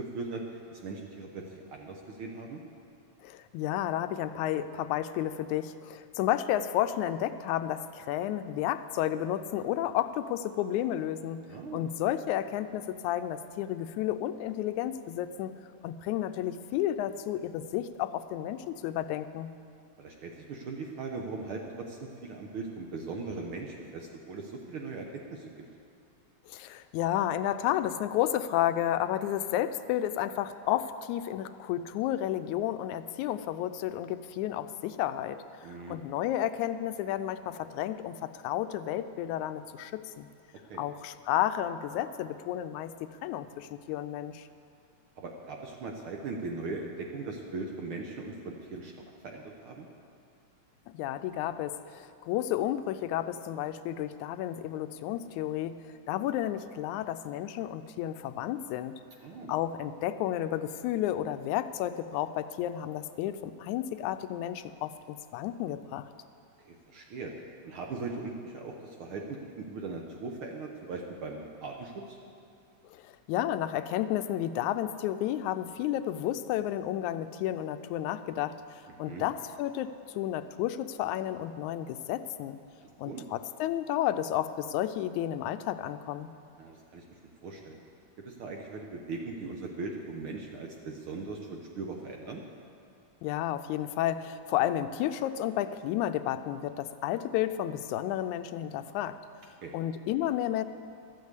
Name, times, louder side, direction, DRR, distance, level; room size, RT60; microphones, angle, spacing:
voice 1, 0.0-2.6 11.5-11.9 20.0-25.7 35.6-36.0 40.7-40.8 45.2-48.9 49.2-49.9 59.2-59.5 66.6-67.3 67.6-72.2 79.0-79.2 82.8-83.2 86.6-87.8 88.2-92.4 99.6-99.7, right 3 dB, 65° right, 1 dB, 1.4 m, -39 dB
voice 2, 3.2-15.6 15.8-19.5 26.5-35.4 35.9-40.3 40.8-44.5 50.9-59.0 59.5-66.1 72.8-82.6 83.0-86.3 93.2-99.2 99.7-100.6, left 12 dB, 85° left, 11 dB, 2.0 m, -32 dB
13.0 x 8.5 x 8.1 m, 2.4 s
omnidirectional pair, 3.3 m